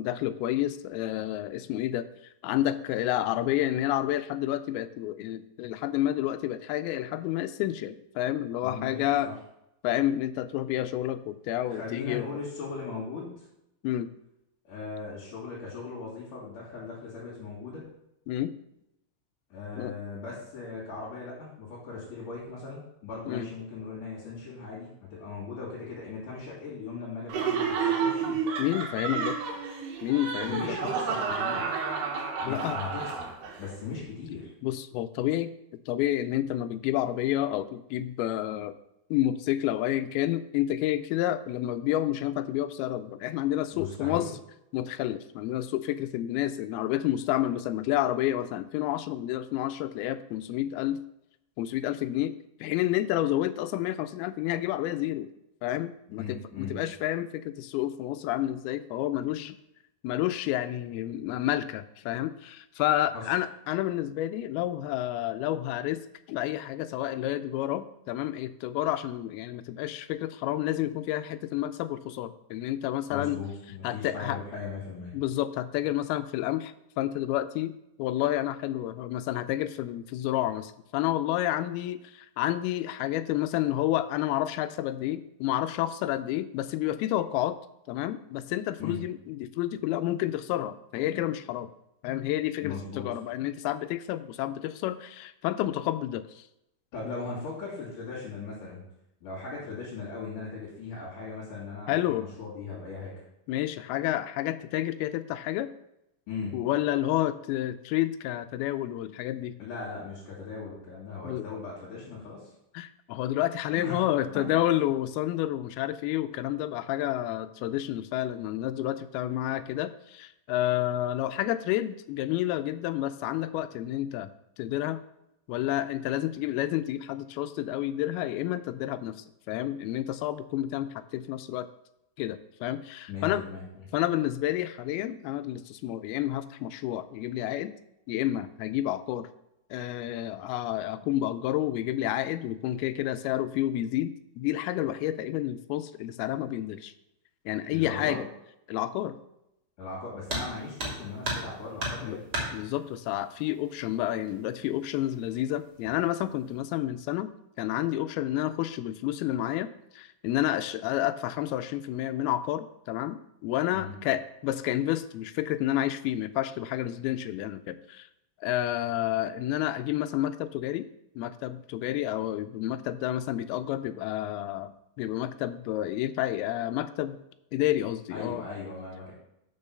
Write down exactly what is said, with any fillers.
دخل كويس، آه اسمه ايه ده، عندك لا عربيه، ان هي العربيه لحد دلوقتي بقت لحد ما دلوقتي بقت حاجه لحد ما اسينشال، فاهم اللي هو اه حاجه، صح. فاهم ان انت تروح بيها شغلك وبتاع خلينا وتيجي. نقول الشغل موجود. امم. آه الشغل كشغل وظيفة بتدخل دخل ثابت موجودة. امم. آه بس كعربية لأ، بفكر اشتري بايك مثلا، برضو ماشي، ممكن نقول ان هي اسينشال عادي، هتبقى موجودة وكده كده قيمتها مش هتقل يوم لما اجي ابيعها هتبقى بستة وعشرين. مين اللي فاهمك ده؟ مين اللي فاهمك مش ده؟ قصة يعني، لا لا. فلوسها بس مش كتير. بص، هو الطبيعي الطبيعي ان انت لما بتجيب عربيه او بتجيب آه، موتوسيكل او ايا كان، انت كده كده لما بتبيعه مش هينفع تبيعه بسعر اكبر. احنا عندنا السوق في مستحيل. مصر متخلف، عندنا السوق فكره الناس ان عربيات المستعمل مثلا، ما تلاقي عربيه مثلا ألفين وعشرة موديل ألفين وعشرة تلاقيها ب خمسمية ألف خمسمية ألف جنيه، في حين ان انت لو زودت اصلا مية وخمسين ألف جنيه هتجيب عربيه زيرو، فاهم؟ ما, تف... ما امم تبقاش فاهم فكره السوق في مصر عامل ازاي، فهو ملوش ملوش يعني ملكه، فاهم؟ حصل. فانا انا بالنسبه لي لو ه... لو هريسك في اي حاجه، سواء اللي هي تجاره، تمام، إيه التجاره عشان يعني ما تبقاش فكره حرام، لازم يكون فيها حته المكسب والخساره، ان انت مثلا مظبوط، هت... مفيش حاجة ه... ربحية مية في المية. بالظبط هتتاجر مثلا في القمح، فانت دلوقتي والله انا حلو مثلا هتاجر في في الزراعه مثلا، فانا والله عندي عندي حاجات مثلا ان هو انا ما اعرفش هكسب قد ايه وما اعرفش هخسر قد ايه، بس بيبقى فيه توقعات، تمام، بس انت الفلوس دي امم دي الفلوس دي كلها ممكن تخسرها، فهي كده مش حرام، فاهم؟ هي دي فكره التجاره مظبوط. بقى، ان انت ساعات بتكسب وساعات بتخسر، فانت متقبل ده. طب لو هنفكر في التراديشنال مثلا، لو حاجة تراديشنال قوي ان انا تاجر فيها، او حاجة مثلا ان انا حلو، افتح مشروع بيها او اي حاجة. ماشي، حاجه حاجه تتاجر فيها تفتح حاجه، امم ولا اللي هو ت- تريد كتداول والحاجات دي؟ لا لا، مش كتداول والكلام ده، هو التداول بقى تراديشنال خلاص. هو دلوقتي حاليا اه التداول وصندر ومش عارف ايه والكلام ده بقى حاجه تراديشنال فعلا، الناس دلوقتي بتعمل معاها كده. آه لو حاجه تريد جميله جدا، بس عندك وقت ان انت تديرها، ولا انت لازم تجيب لازم تجيب حد تراستد قوي يديرها، يا اما انت تديرها بنفسك، فاهم؟ ان انت صعب تكون بتعمل حاجتين في نفس الوقت كده، فاهم؟ فانا مية في المية. فانا بالنسبه لي حاليا انا الاستثمار، يا اما هفتح مشروع يجيب لي عائد، يا اما هجيب عقار آه، اكون باجره وبيجيب لي عائد ويكون كده كده سعره فيه وبيزيد، دي الحاجه الوحيده تقريبا اللي في مصر اللي سعرها ما بينزلش، يعني اي العقار. حاجه. العقار. العقار بس انا معيش فلوس ان انا اشتري عقار، العقار ب- غالي. بالظبط، بس ع- في اوبشن بقى، يعني دلوقتي في اوبشنز لذيذه، يعني انا مثلا كنت مثلا من سنه كان عندي اوبشن ان انا اخش بالفلوس اللي معايا، ان انا أش... ادفع خمسة وعشرين في المية من عقار، تمام، وانا امم ك... بس كانفست، مش فكره ان انا اعيش فيه، ما ينفعش تبقى حاجه ريزيدنشال يعني كده، آه ان انا اجيب مثلا مكتب تجاري مكتب تجاري او المكتب ده مثلا بيتأجر، بيبقى بيبقى مكتب ينفع يبقى مكتب اداري، قصدي ايوه اه ايوه فاهمك.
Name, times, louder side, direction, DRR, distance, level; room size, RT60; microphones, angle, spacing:
voice 1, 0.0-2.1 2.4-9.3 9.8-12.3 13.8-14.1 18.3-18.5 19.8-19.9 23.3-23.5 28.6-29.4 30.0-30.8 32.4-32.8 34.6-35.5 35.9-38.8 39.1-44.3 44.7-51.0 51.6-55.3 55.6-59.6 60.0-66.0 66.3-73.4 73.8-74.4 75.1-77.7 78.0-87.6 87.9-91.7 92.0-96.4 101.9-102.3 103.5-105.7 106.5-109.5 111.2-111.5 112.7-124.3 124.6-125.0 125.5-131.7 132.2-133.4 133.9-137.7 138.1-139.3 139.7-146.9 147.5-148.3 148.7-149.2 152.0-152.2 152.5-157.3 157.6-168.1 168.4-170.9 171.2-177.2 177.5-178.4, left 13 dB, 80° left, 10 dB, 2.3 m, -30 dB
voice 2, 8.6-9.3 11.7-13.5 14.6-17.8 19.5-28.5 30.5-31.7 32.4-33.3 33.6-34.5 43.7-44.3 56.1-56.8 63.1-63.2 73.1-75.1 88.8-89.0 92.6-93.1 96.9-98.8 99.2-103.1 106.3-106.6 109.6-112.5 113.7-114.4 133.1-133.6 147.7-148.2 149.8-152.3 163.7-163.9 178.1-179.1, left 4 dB, 50° left, -8 dB, 4.1 m, -38 dB
Laughter, 27.3-33.6, right 6 dB, 75° right, 3.4 m, -30 dB
sound 1, 150.3-150.5 150.8-151.5 151.8-152.5 153.7-153.8 154.3-154.4 155.1-155.5 155.8-156.2, right 1 dB, 30° right, 2.2 m, -32 dB
6.9 x 6.2 x 6.7 m, 0.84 s
omnidirectional pair, 4.8 m